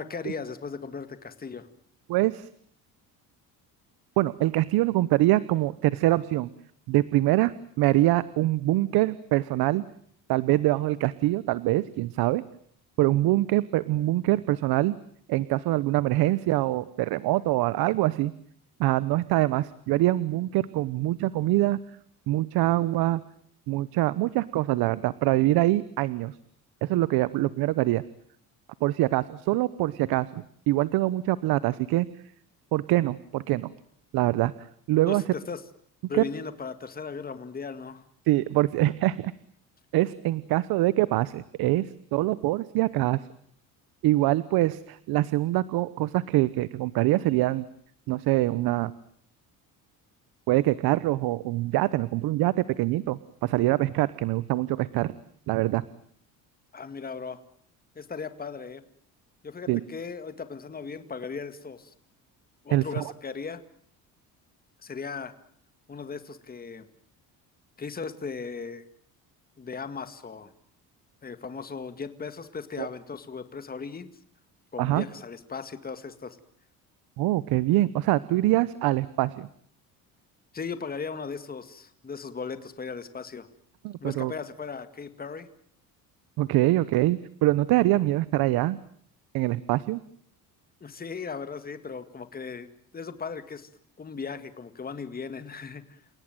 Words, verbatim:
¿Qué harías después de comprarte el castillo? Pues, bueno, el castillo lo compraría como tercera opción. De primera, me haría un búnker personal, tal vez debajo del castillo, tal vez, quién sabe, pero un búnker, per- un búnker personal en caso de alguna emergencia o terremoto o algo así. Ah, no está de más. Yo haría un búnker con mucha comida, mucha agua, mucha, muchas cosas, la verdad, para vivir ahí años. Eso es lo que, lo primero que haría. Por si acaso, solo por si acaso. Igual tengo mucha plata, así que, ¿por qué no? ¿Por qué no? La verdad. Luego Pues te hacer estás búnker, previniendo para la Tercera Guerra Mundial, ¿no? sí, por si- es en caso de que pase, es solo por si acaso. Igual, pues, la segunda co- cosas que, que, que compraría serían, no sé, una, puede que carros o, o un yate, me compro un yate pequeñito para salir a pescar, que me gusta mucho pescar, la verdad. Ah, mira, bro, estaría padre, ¿eh? Yo fíjate Sí. que ahorita pensando bien, pagaría estos. El Otro gasto so- que haría sería uno de estos que, que hizo este de Amazon, el famoso Jet Bezos, ves que aventó su empresa Origins con Ajá. viajes al espacio y todos estos. Oh, qué bien. O sea, tú irías al espacio. Sí, yo pagaría uno de esos, de esos boletos para ir al espacio. Ah, ¿Ves que Pero, apenas se fuera Katy Perry? ok, ok. Pero ¿no te daría miedo estar allá en el espacio? Sí, la verdad sí, pero como que es un padre que es un viaje, como que van y vienen.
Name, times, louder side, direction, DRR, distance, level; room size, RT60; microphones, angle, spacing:
voice 1, 0.0-1.7 35.0-35.6 36.1-38.0 56.7-57.4 58.0-58.8 59.4-61.9 62.6-63.6 64.8-65.4 65.9-66.9 67.8-68.8 69.6-70.5 71.2-74.1 74.7-76.4 80.5-83.5 84.0-85.5 90.8-93.7 94.0-96.0, left 5 dB, 25° left, 11 dB, 2.0 m, -37 dB
voice 2, 2.1-2.5 4.2-6.5 6.9-7.5 7.8-9.8 10.3-12.4 13.0-15.0 15.3-18.3 18.8-21.8 22.3-23.2 23.7-26.3 26.8-28.0 28.8-32.1 32.7-33.7 34.1-34.5 34.9-35.2 36.1-36.2 38.3-39.3 39.9-43.2 44.0-47.6 48.1-48.9 50.5-55.1 55.5-55.8 59.7-59.8 62.7-63.0 72.8-72.9 74.8-75.0 77.2-79.5 83.8-84.3 86.4-88.8 89.3-90.0, right 16 dB, 80° right, 17 dB, 1.1 m, -24 dB
29.5 x 18.0 x 9.2 m, 0.62 s
cardioid pair, 110°, 36 cm